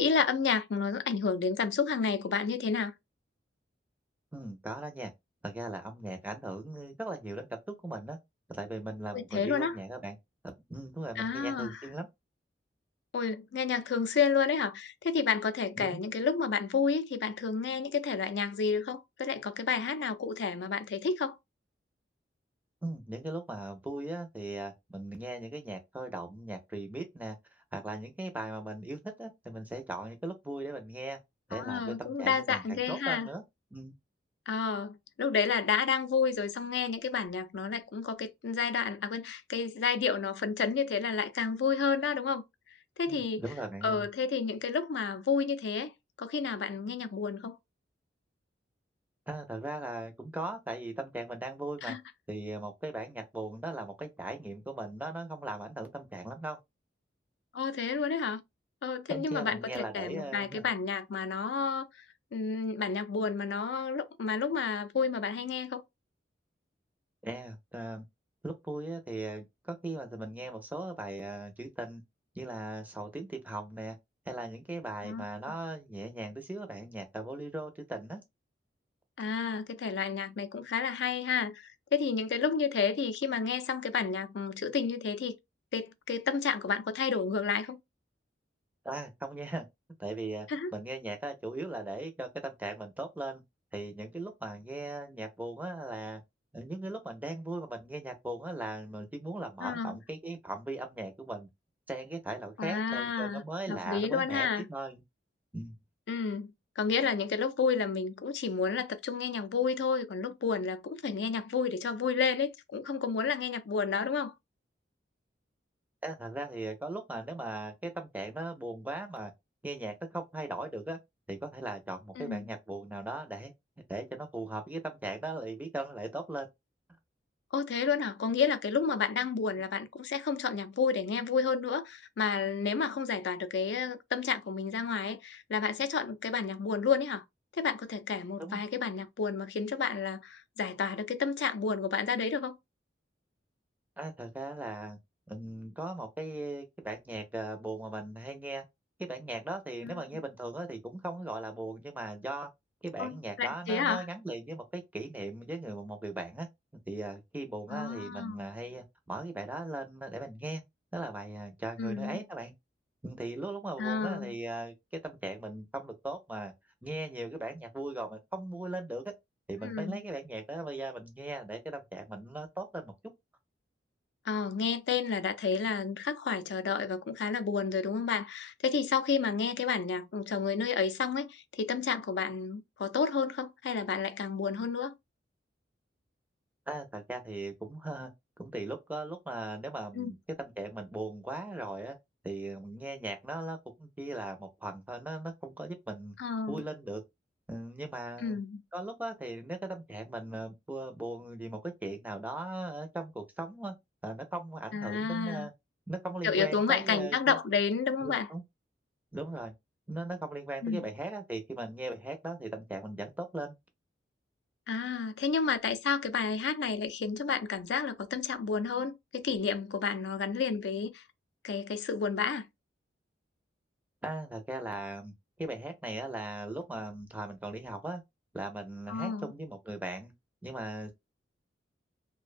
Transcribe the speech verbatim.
Ý là âm nhạc nó ảnh hưởng đến cảm xúc hàng ngày của bạn như thế nào? Ừm, có đó nha. Thật ra là âm nhạc ảnh hưởng, ơ, rất là nhiều đến cảm xúc của mình á, tại vì mình là Ôi, một người thế yêu luôn âm á? nhạc á bạn. Ờ, ừm, đúng rồi, mình nghe nhạc thường À! xuyên lắm. Ôi, nghe nhạc thường xuyên luôn ấy hả? Thế thì bạn có thể kể Đúng. những cái lúc mà bạn vui ấy, thì bạn thường nghe những cái thể loại nhạc gì được không? Với lại có cái bài hát nào cụ thể mà bạn thấy thích không? Ừm, những cái lúc mà vui á thì, à, mình nghe những cái nhạc sôi động, nhạc remix nè, hoặc là những cái bài mà mình yêu thích á, thì mình sẽ chọn những cái lúc vui để mình nghe, để làm cho À, tâm cũng trạng đa của mình dạng càng ghê tốt hơn ha! nữa. Ừm. Ờ, lúc đấy là đã đang vui rồi, xong nghe những cái bản nhạc nó lại cũng có cái giai đoạn à, quên, cái giai điệu nó phấn chấn như thế là lại càng vui hơn đó, đúng không? Thế Ừm, thì đúng rồi bạn ơi. ờ, thế thì những cái lúc mà vui như thế ấy, có khi nào bạn nghe nhạc buồn không? A, thật ra là cũng có, tại vì tâm trạng mình đang vui mà, thì, à, một cái bản nhạc buồn đó là một cái trải nghiệm của mình, nó nó không làm ảnh hưởng tâm trạng lắm đâu. Ơ, thế luôn ấy hả? Ờ, thế Ừm, nhưng mà chưa, bạn mình có nghe thể là kể để, một ơ vài cái bản nhạc mà nó, ừm, bản nhạc buồn mà nó lúc mà lúc mà vui mà bạn hay nghe không? À, ờ, lúc vui á thì, ờ, có khi là thì mình nghe một số bài, à, trữ tình như là "Sầu tím tiệp hồng" nè, hay là những cái bài mà À. nó nhẹ nhàng tí xíu á bạn, nhạc, à, Bolero trữ tình á. À, cái thể loại nhạc này cũng khá là hay ha. Thế thì những cái lúc như thế thì khi mà nghe xong cái bản nhạc, ừm, trữ tình như thế thì cái cái tâm trạng của bạn có thay đổi ngược lại không? À, không nha, tại vì, à, mình nghe nhạc á chủ yếu là để cho cái tâm trạng mình tốt lên, thì những cái lúc mà nghe nhạc buồn á là, ờ, những cái lúc mình đang vui mà mình nghe nhạc buồn á là mình chỉ muốn là mở À. rộng cái cái phạm vi âm nhạc của mình sang cái thể loại khác cho cho À, nó mới hợp lạ, nó lý mới luôn mẻ tí ha. thôi. Ừm. Ừm, có nghĩa là những cái lúc vui là mình cũng chỉ muốn là tập trung nghe nhạc vui thôi, còn lúc buồn là cũng phải nghe nhạc vui để cho vui lên ấy, chứ cũng không có muốn là nghe nhạc buồn đó, đúng không? A, thật ra thì, à, có lúc mà nếu mà cái tâm trạng nó buồn quá mà nghe nhạc nó không thay đổi được á, thì có thể là chọn một cái bản Ừm. nhạc buồn nào đó để để cho nó phù hợp với cái tâm trạng đó thì biết đâu nó lại tốt lên. Ô, thế luôn hả? Có nghĩa là cái lúc mà bạn đang buồn là bạn cũng sẽ không chọn nhạc vui để nghe vui hơn nữa, mà nếu mà không giải tỏa được cái, ơ, tâm trạng của mình ra ngoài ấy, là bạn sẽ chọn cái bản nhạc buồn luôn ấy hả? Thế bạn có thể kể một Đúng. vài cái bản nhạc buồn mà khiến cho bạn là giải tỏa được cái tâm trạng buồn của bạn ra đấy được không? A, thật ra á là mình có một cái cái bản nhạc, ờ, buồn mà mình hay nghe. Cái bản nhạc đó thì nếu mà nghe Ừm. bình thường á thì cũng không có gọi là buồn, nhưng mà do cái Ơ, bản nhạc lại đó thế nó nó hả? gắn liền với một cái kỷ niệm với người một người bạn á, thì, à, khi buồn á thì mình, À! à, hay mở cái bài đó lên để mình nghe, đó là bài, à, "Chờ người nơi Ừm. ấy" đó bạn. Ừm, thì lúc lúc mà buồn á À. thì, à, cái tâm trạng mình không được tốt mà nghe nhiều cái bản nhạc vui rồi mình không vui lên được á, thì mình phải Ừm. lấy cái bản nhạc đó ra mình nghe để cái tâm trạng mình nó tốt lên một chút. Ờ, nghe tên là đã thấy là khắc khoải chờ đợi và cũng khá là buồn rồi, đúng không bạn? Thế thì sau khi mà nghe cái bản nhạc, ừm, "Chờ người nơi ấy" xong ấy, thì tâm trạng của bạn có tốt hơn không? Hay là bạn lại càng buồn hơn nữa? A, thật ra thì cũng, ơ, cũng tùy lúc, có lúc mà nếu mà Ừm. cái tâm trạng mình buồn quá rồi á, thì, ờ, mình nghe nhạc nó nó cũng chỉ là một phần thôi, nó nó không có giúp mình Ờ. vui lên được. Ừm, nhưng mà Ừm. có lúc á thì nếu cái tâm trạng mình, ờ, b buồn vì một cái chuyện nào đó ở trong cuộc sống á, ờ, nó không ảnh hưởng đến, À, ơ nó không kiểu, liên yếu tố quan ngoại tới, cảnh ơ, tác cái động đến, đúng không đúng, bạn? đúng, đúng rồi, nó nó không liên quan tới cái Ừm. bài hát á, thì khi mà nghe bài hát đó thì tâm trạng mình vẫn tốt lên. À, thế nhưng mà tại sao cái bài hát này lại khiến cho bạn cảm giác là có tâm trạng buồn hơn? Cái kỷ niệm của bạn nó gắn liền với cái cái sự buồn bã à? A, thật ra là cái bài hát này á là lúc mà thời mình còn đi học á, là mình Ờ. hát chung với một người bạn, nhưng mà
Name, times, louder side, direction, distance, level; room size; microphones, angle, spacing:
voice 1, 0.0-2.9 9.1-9.8 11.2-11.8 13.1-21.4 31.5-33.3 34.5-42.4 43.0-43.4 43.8-45.9 46.2-47.6 51.8-52.0 57.5-58.4 58.8-61.9 62.3-65.8 75.0-75.3 79.2-85.3 85.7-87.8 90.5-90.7 99.6-100.0 102.6-103.4 103.7-104.7 106.1-114.3 122.2-122.4 127.5-137.2 137.6-142.6 149.8-150.0 153.0-154.1 157.7-158.5 161.8-162.2 163.8-164.3 169.6-170.0 174.3-184.9 189.9-190.1 196.2-196.6 198.2-198.6 204.7-205.5 206.2-208.3 210.6-210.8 214.7-221.0 221.4-222.5 228.9-229.3, left 6 dB, 65° left, 0.4 m, -31 dB
voice 2, 4.3-5.1 5.4-8.2 8.5-10.2 10.4-12.1 15.8-16.0 22.8-27.4 27.7-31.2 31.5-33.4 33.7-33.9 43.1-44.0 49.3-52.0 52.3-56.6 59.1-60.7 67.2-68.1 68.4-72.0 72.3-74.0 74.3-78.2 88.8-89.7 90.0-93.4 93.7-96.2 96.5-101.5 101.9-105.0 105.5-105.8 116.0-119.3 119.6-121.0 121.3-123.5 123.9-126.5 138.4-138.6 144.0-145.0 145.3-148.6 149.0-152.5 152.8-156.5 156.9-160.6 160.9-162.5 163.0-164.7 165.0-166.5 166.8-169.1 169.5-172.9 186.7-188.1 188.4-192.0 192.2-196.1 196.5-197.0 197.5-198.4 198.7-203.8 204.0-205.5 205.9-207.4 208.0-208.4 209.1-209.5 209.9-213.6 224.0-228.0 228.3-230.1 230.4-230.9, right 2 dB, 10° right, 0.5 m, -39 dB
2.5 x 2.1 x 2.4 m
head